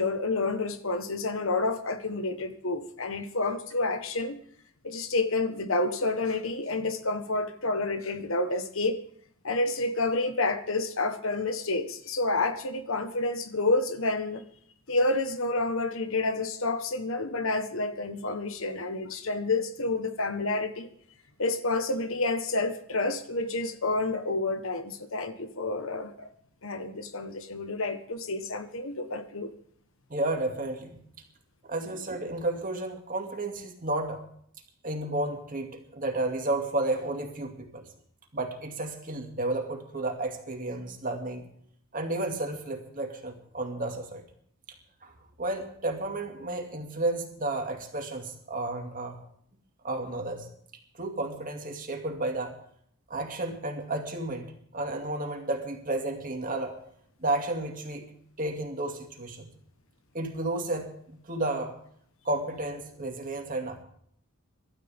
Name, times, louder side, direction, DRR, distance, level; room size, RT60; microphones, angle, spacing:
voice 1, 0.0-4.4 4.8-9.0 9.4-14.4 14.9-20.9 21.4-26.3 26.6-29.5, left 2 dB, 65° left, 9 dB, 1.3 m, -29 dB
voice 2, 30.1-31.0 31.6-34.2 34.8-37.9 38.3-41.4 41.9-44.2 45.0-45.1 45.4-49.2 49.8-50.5 51.0-52.5 53.1-56.7 57.2-58.0 58.4-59.5 60.1-61.7 62.2-63.8, right 2 dB, 40° right, 3 dB, 2.5 m, -32 dB
24.0 x 13.0 x 3.6 m, 0.65 s
head